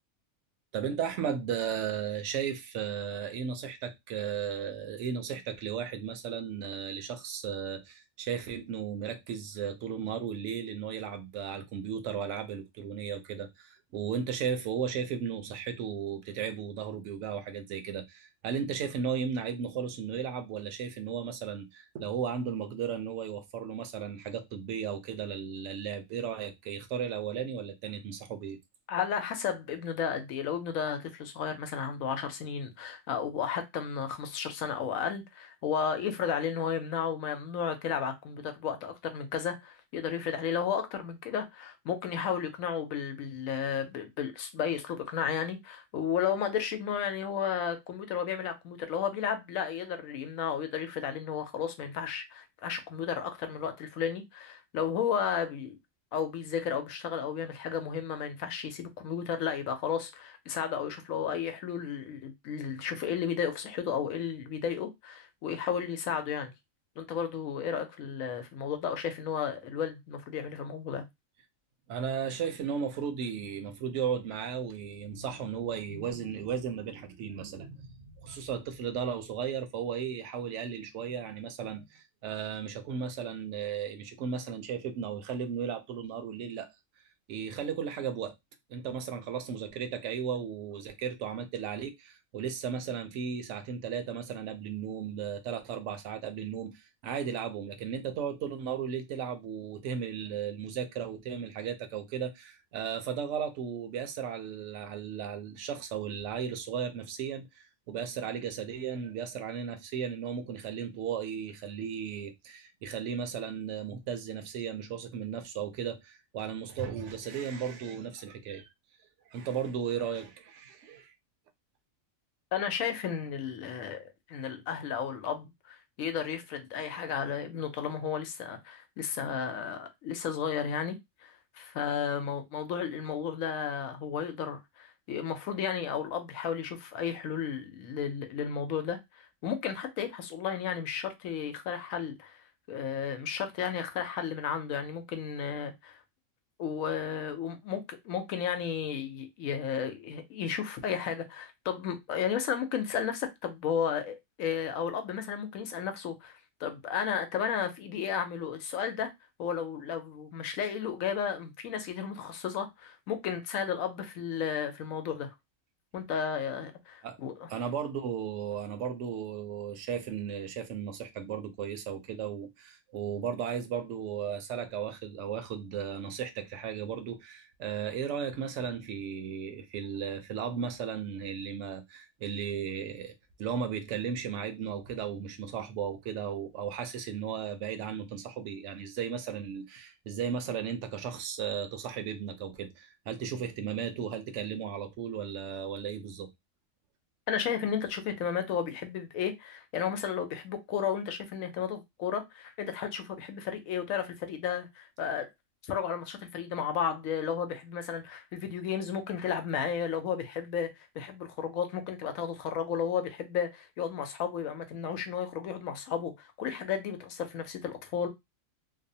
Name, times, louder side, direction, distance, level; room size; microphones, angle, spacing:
voice 1, 0.7-28.6 71.9-86.7 87.3-88.3 88.7-118.7 119.3-121.1 167.0-167.2 167.5-183.1 183.4-196.3, right 7 dB, 70° right, 0.8 m, -35 dB
voice 2, 28.9-55.8 56.1-66.5 67.0-71.0 122.5-131.0 131.2-142.4 142.7-146.0 146.6-159.1 159.4-165.3 165.9-167.5 197.3-205.3 205.7-218.1, left 8 dB, 85° left, 1.0 m, -33 dB
2.7 x 2.0 x 2.6 m
omnidirectional pair, 1.4 m